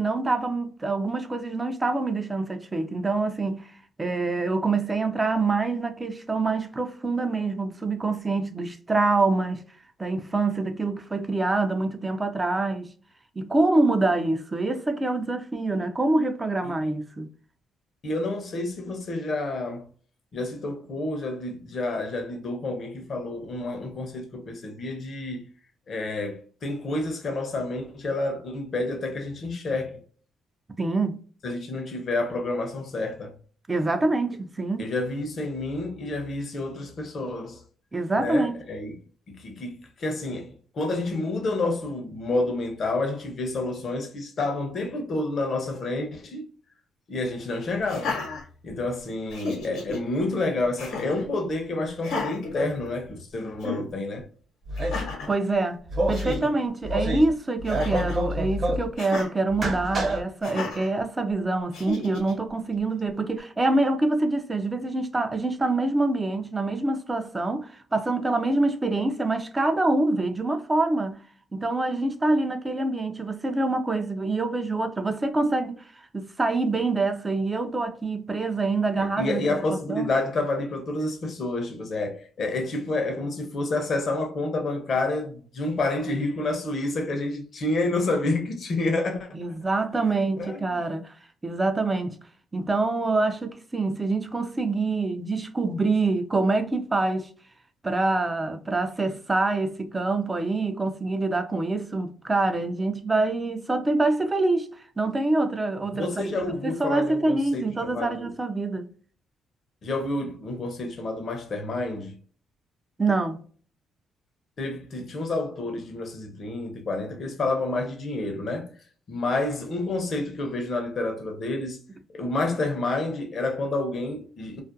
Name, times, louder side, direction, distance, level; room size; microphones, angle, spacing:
voice 1, 0.0-3.7 4.0-9.6 10.0-12.9 13.4-17.3 30.8-31.2 33.7-34.9 37.9-38.5 55.3-55.8 56.1-71.2 71.5-75.8 76.1-80.1 89.3-91.1 91.4-92.2 92.5-97.3 97.8-104.7 105.0-108.9 113.0-113.4, right 2 dB, 20° right, 0.4 m, -25 dB
voice 2, 18.0-19.9 20.3-25.5 25.9-30.0 31.4-33.3 34.8-37.6 38.2-38.9 39.4-46.4 47.1-48.2 48.6-54.2 79.0-89.3 90.4-90.8 105.9-108.3 109.8-112.1 114.6-118.7 119.1-121.8 122.1-124.6, left 2 dB, 50° left, 0.7 m, -29 dB
Laughter, 47.8-48.9 49.3-50.0 50.8-51.3 52.0-53.2 53.6-53.9 54.8-55.4 55.9-56.0 56.1-56.5 57.6-58.2 59.0-59.3 60.4-60.9 61.7-62.3, left 3 dB, 85° left, 1.0 m, -33 dB
sound 1, 54.7-55.1 55.9-56.4 56.8-57.3 57.6-58.9 59.5-60.2, right 1 dB, 45° right, 0.9 m, -27 dB
2.4 x 2.1 x 2.5 m
cardioid pair, 90°, 0 cm